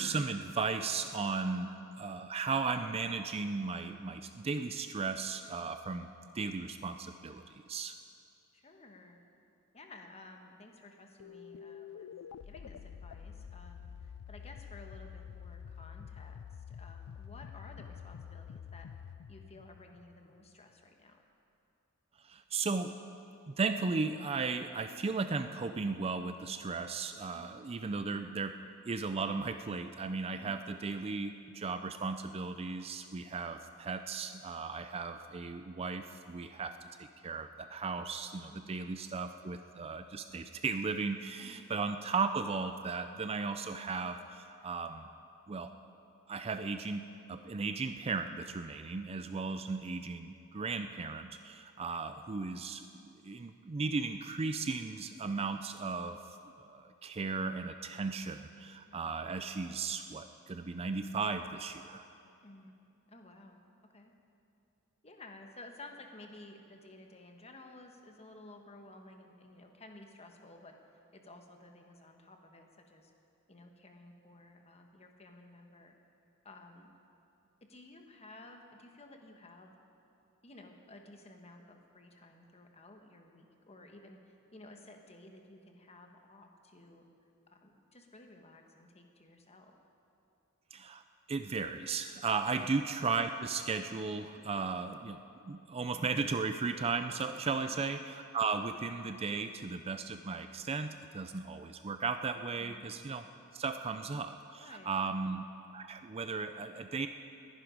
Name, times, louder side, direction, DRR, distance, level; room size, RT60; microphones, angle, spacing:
voice 1, 0.0-6.1 6.3-7.9 22.2-23.0 23.5-28.6 28.9-45.0 45.5-45.7 46.3-62.0 90.7-91.0 91.3-103.2 103.5-105.4 105.7-107.1, right 4 dB, 25° right, 9 dB, 0.4 m, -36 dB
voice 2, 8.5-9.2 9.7-12.2 12.4-16.4 16.7-18.9 19.3-21.2 27.3-27.5 30.4-30.6 38.5-38.8 41.4-41.6 58.9-59.2 62.4-62.7 63.1-63.6 63.9-64.1 65.0-70.8 71.1-73.1 73.5-76.0 76.4-76.9 77.7-79.7 80.4-87.0 87.5-89.8 97.5-97.8 102.6-102.8 104.6-105.2, left 2 dB, 30° left, 4 dB, 1.3 m, -54 dB
sound 1, 11.2-20.5, left 7 dB, 85° left, 0.4 m, -48 dB
20.5 x 10.5 x 5.1 m, 2.7 s
head